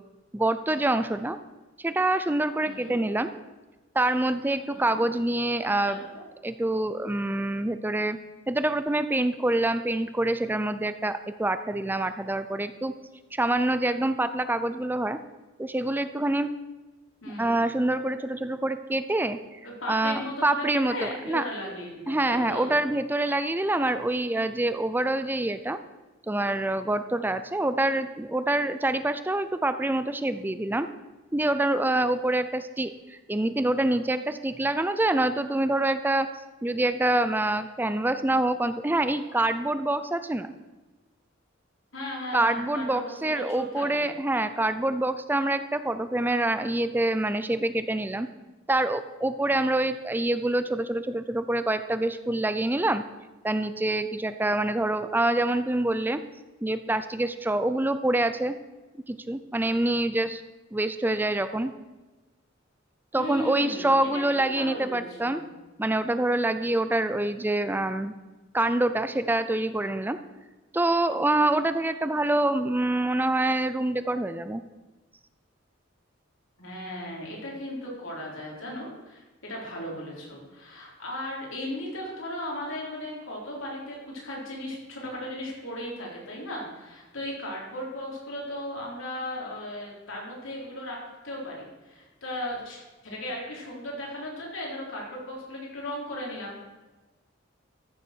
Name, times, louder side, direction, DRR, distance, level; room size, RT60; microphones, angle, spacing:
voice 1, 0.3-1.4 1.8-3.3 3.9-6.0 6.4-8.2 8.5-12.9 13.3-15.2 15.6-16.5 17.2-19.6 19.9-21.4 22.1-25.8 26.3-30.9 31.3-36.3 36.6-40.5 42.3-48.3 48.7-53.0 53.4-56.2 56.6-58.6 59.1-60.4 60.7-61.7 63.1-65.4 65.8-68.1 68.5-70.2 70.7-74.6, right 2 dB, 10° right, 11 dB, 0.4 m, -26 dB
voice 2, 2.6-2.9 4.7-5.0 5.8-6.2 17.2-17.5 19.6-22.7 41.9-44.1 63.1-65.5 76.6-91.0 91.2-96.6, left 1 dB, 85° left, -3 dB, 4.5 m, -36 dB
14.0 x 7.2 x 6.3 m, 1.2 s
head